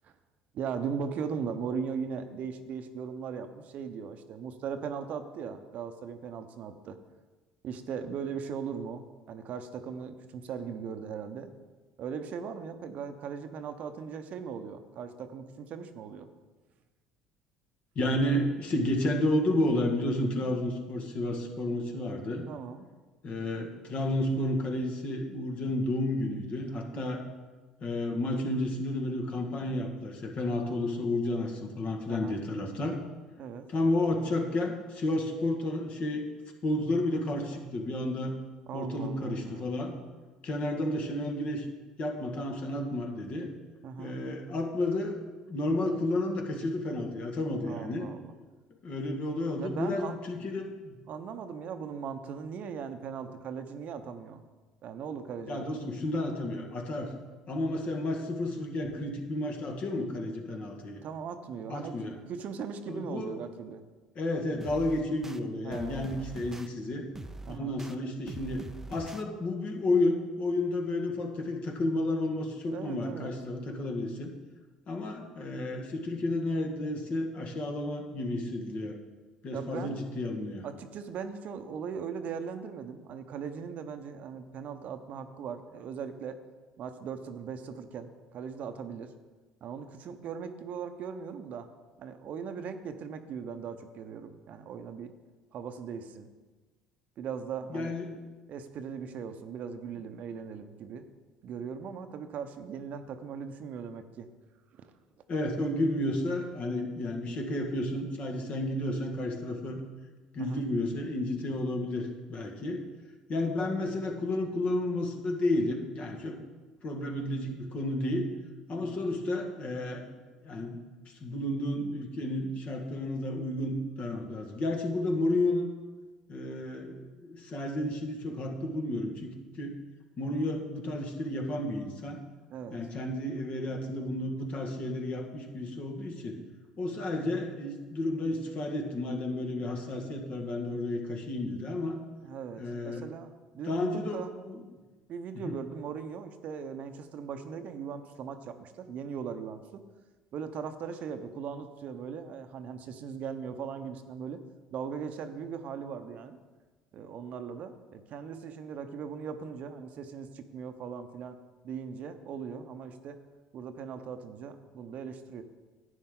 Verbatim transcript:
Ya dün bakıyordum da Mourinho yine değişik değişik yorumlar yapmış. Şey diyor işte Muslera penaltı attı ya, Galatasaray'ın penaltısını attı. İşte böyle bir şey olur mu? Hani karşı takımı küçümser gibi gördü herhalde. Öyle bir şey var mı ya? Pe- Kaleci penaltı atınca şey mi oluyor? Karşı takımı küçümsemiş mi oluyor? Yani işte geçen de oldu bu olay, biliyorsun Trabzonspor Sivasspor maçı vardı. Tamam. Ee, Trabzonspor'un kalecisi Uğurcan'ın doğum günüydü. Hatta e, maç öncesinde de böyle bir kampanya yaptılar. İşte penaltı olursa Uğurcan atsın falan filan diye Aha. taraftar. Evet. Tam o atacakken Sivasspor ta- şey futbolcuları bile karşı çıktı. Bir anda Allah ortalık Allah. karıştı falan. Kenardan da Şenol Güneş yapma tamam sen atma dedi. Aha. Ee, atmadı. Normal kullanan da kaçırdı penaltıyı. Atamadı Allah yani. Allah. Öyle bir olay Ya oldu. ben Biraz an- Türkiye'de anlamadım ya bunun mantığını. Niye yani penaltı kaleci niye atamıyor? Yani ne olur kaleci ya dostum atmasa? şundan atamıyor. Atar. Ama mesela maç sıfır sıfır iken kritik bir maçta atıyor mu kaleci penaltıyı? Tamam atmıyor ama Atmıyor. kü- küçümsemiş gibi mi oluyor Bu rakibi? evet evet dalga geçiyor gibi oluyor. Yani He. geldik işte ezdik sizi. Ondan Aha. sonra işte şimdi aslında bu bir oyun. Oyunda böyle ufak tefek takılmalar olması çok Evet normal. Karşı evet. tarafa takılabilirsin. Ama e, işte Türkiye'de neredeyse aşağılama gibi hissediliyor. Biraz Ya fazla ben ciddiye alınıyor. açıkçası ben hiç o olayı öyle değerlendirmedim. Hani kalecinin de bence hani penaltı atma hakkı var. E, özellikle maç dört sıfır beş sıfır iken kaleci de atabilir. Yani onu küçük görmek gibi olarak görmüyorum da hani oyuna bir renk getirmek gibi ben daha çok görüyorum. Yani oyuna bir havası değişsin. Biraz da hani Yani esprili bir şey olsun. Biraz gülelim, eğlenelim gibi görüyorum ama tabii karşı yenilen takım öyle düşünmüyor demek ki. evet, o gülmüyorsa hani yani bir şaka yapıyorsun sadece sen gülüyorsan karşı tarafı Aha. güldürmüyorsa incitiyor olabilir belki. Yani ben mesela kullanım kullanılması da değilim. Yani çok problem edilecek bir konu değil. Ama sonuçta e, yani işte bulunduğun ülkenin şartlarına da uygun davranmak lazım. Gerçi burada Mourinho'nun e, serzenişini çok haklı bulmuyorum. Çünkü Mourinho bu tarz işleri yapan bir insan. Yani Evet. kendi evveliyatında bunu bu tarz şeyleri yapmış birisi olduğu için o sadece e, durumdan istifade etti. Madem böyle bir hassasiyet var ben de orayı kaşıyım dedi ama e, Evet. Mesela dün daha önce de YouTube'da bir video gördüm. Mourinho işte e, Manchester'ın başındayken Juventus'la maç yapmışlar. Yeniyorlar Juventus'u. Böyle taraftarı şey yapıyor. Kulağını tutuyor böyle. e, Hani hem sesiniz gelmiyor falan gibisinden böyle dalga geçer gibi bir hali vardı yani. E, Onlarla da. E, Kendisi şimdi rakibe bunu yapınca hani sesiniz çıkmıyor falan filan deyince oluyor. Ama işte burada penaltı atınca bunu da eleştiriyor.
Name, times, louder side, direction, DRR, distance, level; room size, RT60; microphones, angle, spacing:
voice 1, 0.5-7.0 7.6-11.5 12.0-16.3 22.5-22.9 26.9-27.2 32.1-32.4 33.4-33.7 38.7-39.7 43.8-44.2 47.7-48.3 49.6-50.2 51.1-54.4 54.8-55.7 61.0-63.8 65.6-66.3 67.5-67.8 72.7-73.3 79.5-80.0 80.6-86.4 86.8-89.1 89.6-91.7 92.0-95.1 95.5-96.3 97.2-97.9 98.5-101.0 101.4-104.3 104.7-104.9 110.4-110.6 118.7-119.0 132.5-132.8 142.2-144.3 145.1-149.8 150.3-154.4 154.7-156.4 156.9-161.4 161.6-163.2 163.5-165.4, right 6 dB, 50° right, 8 dB, 0.9 m, -39 dB
voice 2, 18.0-22.5 23.2-27.2 27.8-33.0 33.7-36.3 36.6-38.4 38.7-40.0 40.4-41.7 42.0-43.5 44.0-45.2 45.5-48.0 48.8-51.0 55.5-57.1 57.5-61.0 61.7-62.2 62.9-63.4 64.2-67.0 67.5-68.6 68.9-74.3 74.9-79.0 79.4-80.7 97.7-98.1 105.3-109.8 110.3-112.8 113.3-116.4 116.8-118.3 118.7-120.1 120.4-120.8 121.2-125.7 126.3-129.7 130.2-132.2 132.7-136.4 136.8-142.0 142.6-143.0 143.6-144.6 145.4-145.6, left 1 dB, 45° left, 3 dB, 1.8 m, -31 dB
sound 1, 64.6-65.4 65.7-66.7 67.1-68.0 68.3-69.2, right 2 dB, 15° right, 0.7 m, -43 dB
11.0 x 9.1 x 3.8 m, 1.3 s
hypercardioid pair, 65°, 3 cm